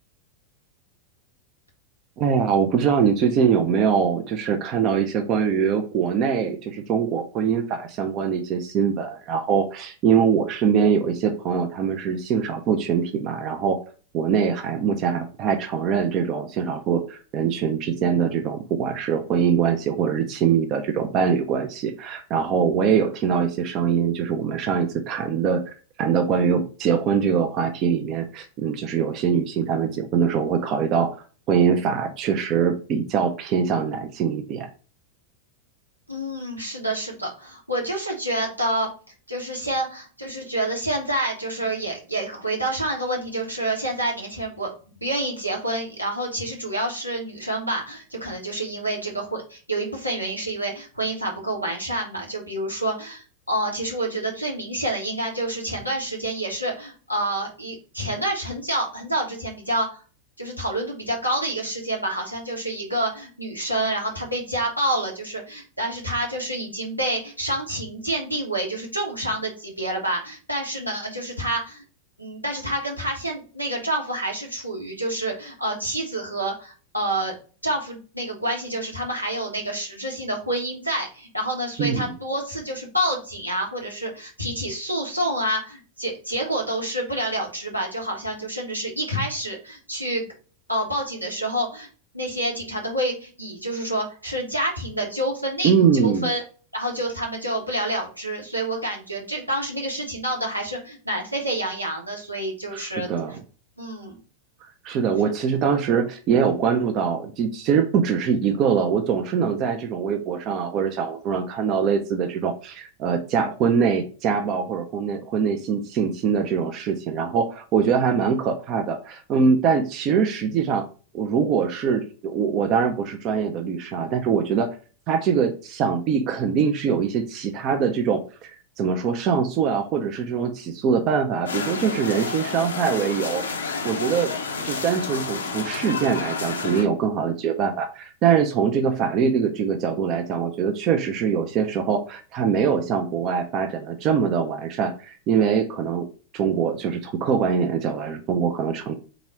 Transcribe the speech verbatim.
哎呀，我不知道你最近有没有就是看到一些关于国内就是中国婚姻法相关的一些新闻。然后，因为我身边有一些朋友，他们是性少数群体嘛，然后国内还目前还不太承认这种性少数人群之间的这种不管是婚姻关系或者是亲密的这种伴侣关系。然后我也有听到一些声音，就是我们上一次谈的。谈的关于结婚这个话题里面，嗯，就是有些女性她们结婚的时候会考虑到婚姻法确实比较偏向男性一点。嗯，是的，是的，我就是觉得，就是现，就是觉得现在就是也也回到上一个问题，就是现在年轻人不不愿意结婚，然后其实主要是女生吧，就可能就是因为这个婚，有一部分原因是因为婚姻法不够完善嘛，就比如说。呃，其实我觉得最明显的应该就是前段时间也是，呃，一前段很早很早之前比较就是讨论度比较高的一个事件吧，好像就是一个女生，然后她被家暴了，就是但是她就是已经被伤情鉴定为就是重伤的级别了吧，但是呢，就是她。嗯，但是她跟她现那个丈夫还是处于就是呃妻子和呃丈夫那个关系，就是他们还有那个实质性的婚姻在，然后呢，所以她嗯。多次就是报警啊，或者是提起诉讼啊，结结果都是不了了之吧，就好像就甚至是一开始去呃报警的时候，那些警察都会以就是说是家庭的纠纷内部纠嗯。纷，然后就他们就不了了之，所以我感觉这当时那个事情闹得还是蛮沸沸扬扬的，所以就是是的。嗯是的，我其实当时也有关注到，其其实不只是一个了，我总是能在这种微博上啊或者小红书上看到类似的这种，呃家婚内家暴或者婚内婚内性性侵的这种事情，然后我觉得还蛮可怕的。嗯，但其实实际上，如果是我我当然不是专业的律师啊，但是我觉得他这个想必肯定是有一些其他的这种。怎么说上诉呀、或者是这种起诉的办法，比如说就是人身伤害为由，我觉得就单纯从从事件来讲，肯定有更好的解决办法。但是从这个法律这个这个角度来讲，我觉得确实是有些时候它没有像国外发展的这么的完善，因为可能中国就是从客观一点的角度来说，中国可能成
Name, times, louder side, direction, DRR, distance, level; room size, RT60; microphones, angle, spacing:
voice 1, 2.2-13.8 14.1-25.6 26.0-31.2 31.5-34.7 81.8-82.1 95.6-96.3 102.7-103.4 104.8-120.8 121.1-124.7 125.1-133.4 133.8-134.3 134.6-146.1 146.3-148.9, right 7 dB, 35° right, 5 dB, 0.6 m, -23 dB
voice 2, 36.1-38.9 39.3-44.7 44.9-60.0 60.4-71.8 72.2-77.3 77.6-90.3 90.7-91.9 92.1-96.4 96.7-103.1 103.8-104.2, right 1 dB, 90° right, -1 dB, 1.2 m, -28 dB
sound 1, 131.5-136.8, left 4 dB, 70° left, 0.6 m, -30 dB
3.7 x 3.0 x 4.3 m, 0.37 s
figure-of-eight pair, 90°, 0 cm